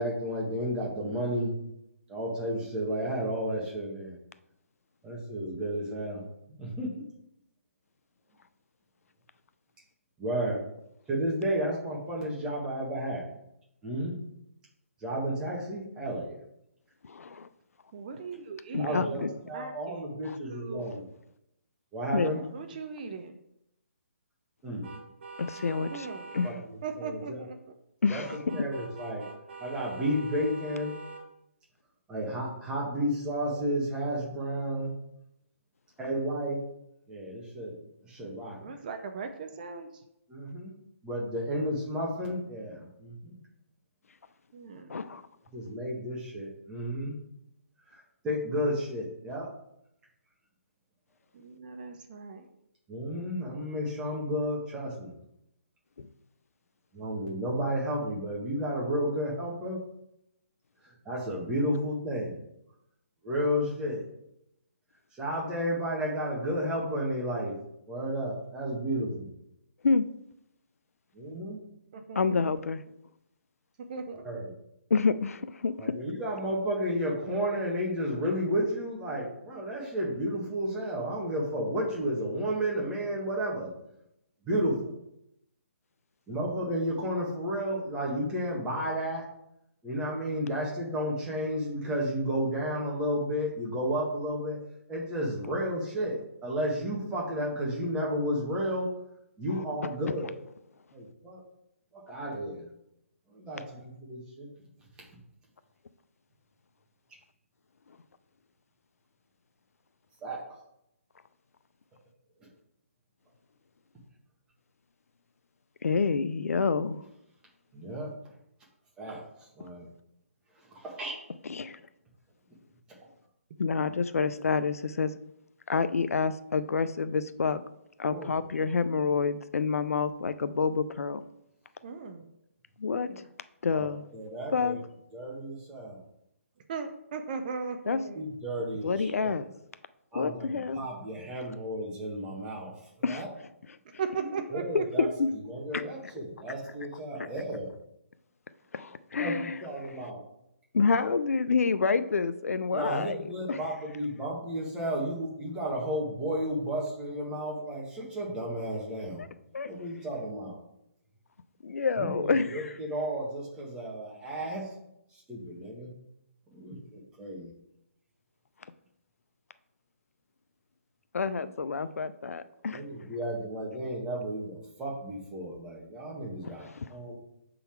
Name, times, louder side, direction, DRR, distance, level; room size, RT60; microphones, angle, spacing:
voice 1, 0.0-1.5 2.1-4.2 5.0-6.2 6.5-7.0 10.2-10.6 11.1-13.3 13.8-14.2 15.0-16.4 18.8-21.0 21.9-22.4 24.6-24.9 26.4-27.4 28.1-29.3 29.6-31.0 32.1-34.9 36.0-36.6 37.1-37.8 38.0-38.8 40.3-40.7 41.0-43.4 45.5-47.2 47.9-49.5 52.9-55.1 56.9-59.8 60.8-62.4 63.2-64.0 65.1-67.6 67.9-69.3 71.1-71.6 74.2-74.5 75.8-83.7 84.4-85.0 86.3-89.2 89.8-94.6 94.9-98.9 99.4-100.3 100.9-101.4 101.9-102.7 103.3-104.5 110.2-110.4 112.4-112.5 117.7-118.1 119.0-119.2 119.6-119.9 120.7-121.1 128.0-128.3 133.7-134.8 135.1-136.0 138.1-139.4 140.1-142.7 143.1-143.3 144.5-145.1 145.5-147.7 149.2-150.2 152.7-159.2 159.7-160.6 162.0-164.7 165.1-165.9 166.5-167.5 172.7-177.2, equal, 10° right, -4 dB, 1.4 m, -32 dB
voice 2, 17.0-17.5 18.7-19.3 22.1-22.3 25.4-26.1 26.3-26.6 28.0-28.3 44.9-45.2 56.0-56.1 69.8-70.1 72.2-72.8 74.9-75.9 115.8-117.0 121.5-121.8 123.6-125.1 125.7-127.6 128.0-131.2 132.8-133.1 133.6-134.0 134.5-134.8 137.9-138.0 138.8-139.5 140.1-140.8 143.0-143.2 145.0-145.3 145.7-145.8 147.2-147.3 148.7-149.6 150.7-153.2 153.5-153.6 159.2-159.3 159.5-159.7 161.6-162.7 171.1-172.8 176.4-176.9, left 5 dB, 80° left, 13 dB, 0.5 m, -28 dB
voice 3, 17.9-19.3 19.5-20.1 20.5-20.8 22.5-23.4 25.9-26.3 26.8-27.6 38.6-40.0 44.5-44.9 51.3-52.5 71.9-72.2 73.9-74.4 123.5-123.6 131.8-132.3 132.9-133.3 136.7-138.3 144.0-145.1, right 5 dB, 35° right, 6 dB, 0.6 m, -38 dB
sound 1, 24.8-26.5 28.2-31.2, right 3 dB, 55° right, 1.2 m, -44 dB
6.9 x 3.8 x 4.4 m, 0.81 s
hypercardioid pair, 155°, 8 cm